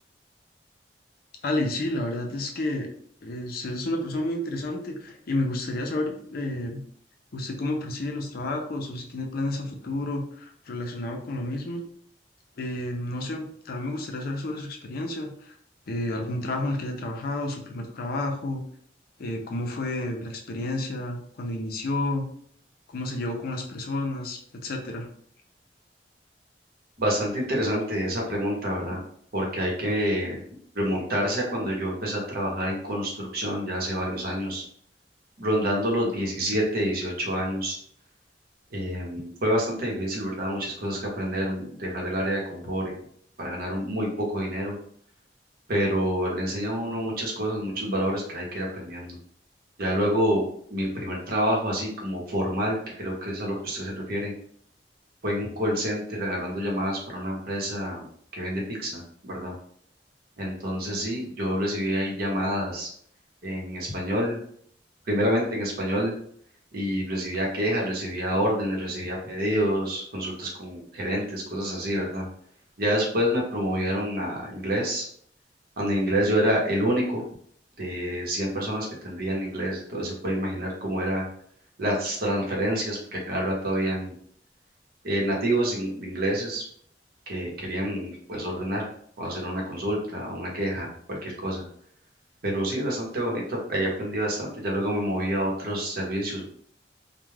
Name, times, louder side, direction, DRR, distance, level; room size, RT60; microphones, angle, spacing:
voice 1, 1.4-2.9 3.2-6.8 7.3-11.8 12.6-15.6 15.9-18.6 19.2-22.3 22.9-25.1, left 1 dB, 55° left, 2 dB, 0.5 m, -30 dB
voice 2, 27.0-29.0 29.3-30.4 30.7-34.6 35.4-37.8 38.7-42.9 43.4-44.7 45.7-49.2 49.8-54.3 55.2-58.1 58.3-59.5 60.4-62.9 63.4-64.4 65.1-66.2 66.7-72.3 72.8-75.1 75.8-77.3 77.8-81.2 81.8-84.1 85.0-86.6 87.3-88.9 89.2-91.6 92.4-96.5, equal, 60° right, -2 dB, 0.9 m, -28 dB
2.3 x 2.1 x 3.2 m, 0.62 s
head